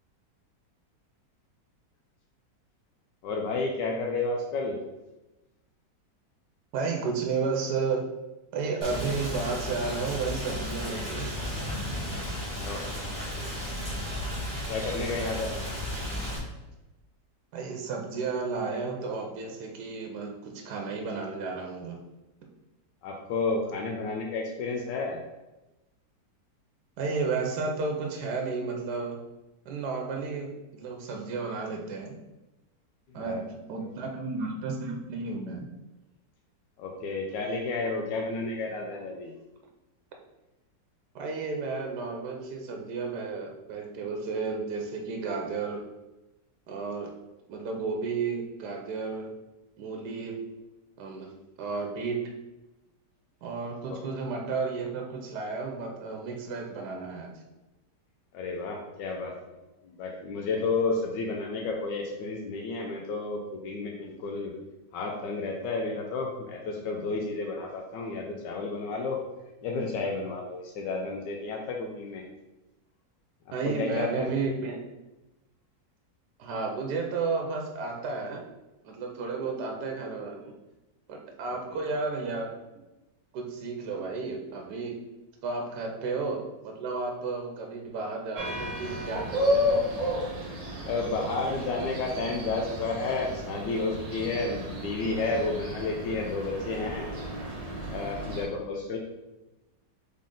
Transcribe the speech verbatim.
और भाई क्या कर रहे हो आजकल? भाई कुछ नहीं, बस भाई अभी बाहर से आया हूँ। भाई सब्जियां ले ली। हाँ। क्या करने का इरादा है? भाई सब्जियां लाया हूँ तो ऑब्वियस है कि बस कुछ खाना ही बनाने जा रहा हूँ। आपको खाने बनाने का एक्सपीरियंस है? भाई वैसा तो कुछ है नहीं, मतलब नॉर्मली लोग सब्जियां बना लेते हैं, पर उतना कभी मास्टर शेफ नहीं हूँ मैं। ओके, क्या लेके आए हो? क्या बनाने का इरादा है अभी? भाई मैं नॉर्मल सी सब्जियां, वेजिटेबल्स है जैसे कि गाजर, और मतलब गोभी, गाजर, मूली, अम, और बीट, और कुछ कुछ ओके। मटर, ये सब कुछ लाया हूँ। मत मिक्स वेज बनाना है आज। अरे वाह, क्या बात है। बाकी मुझे तो सब्जी बनाने का कोई एक्सपीरियंस नहीं है। मैं तो कुकिंग में बिल्कुल हाथ तंग रहता है मेरा। तो मैं तो सिर्फ दो ही चीज़ें बना पाता हूँ, या तो चावल बनवा लो या फिर चाय बनवा लो। इससे ज़्यादा मुझे नहीं आता कुकिंग में। आपको भाई क्या क्या आता मैंने है भी कुकिंग में? हाँ, मुझे तो बस आता है, मतलब थोड़े बहुत आता है खाना बनाने। But okay. आपको यार यार कुछ सीख लो भाई। अभी तो आप घर पे हो, मतलब आप कभी बाहर जाओगे तो फिर क्या करोगे? अ, बाहर जाने का टाइम जा चुका है। शादी हो चुकी है, बीवी है, वो बना लेती है, दो बच्चे हैं। अ, जब हॉस्टल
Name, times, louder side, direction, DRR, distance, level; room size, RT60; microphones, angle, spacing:
voice 1, 3.2-4.8 12.6-12.8 14.7-15.7 23.0-25.2 33.1-33.4 33.8-33.9 36.8-39.3 53.9-54.0 58.3-64.5 64.9-69.2 69.6-72.2 73.6-74.3 81.7-81.8 90.8-97.1 97.9-99.0, left 3 dB, 85° left, 1 dB, 1.3 m, -31 dB
voice 2, 6.7-8.0 8.5-11.3 17.5-22.0 27.0-29.2 29.7-32.2 33.1-35.7 41.1-45.8 46.7-47.1 47.5-49.3 49.8-50.4 51.0-51.3 51.6-52.2 53.4-57.3 73.5-74.8 76.4-78.4 78.8-80.5 81.1-82.5 83.3-85.0 85.4-89.8, right 4 dB, 75° right, 2 dB, 1.2 m, -32 dB
Rain, 8.8-16.4, left 1 dB, 10° left, 1.2 m, -34 dB
sound 1, 88.4-98.5, left 1 dB, 40° right, 0.5 m, -32 dB
3.8 x 3.7 x 3.7 m, 1.0 s
omnidirectional pair, 1.9 m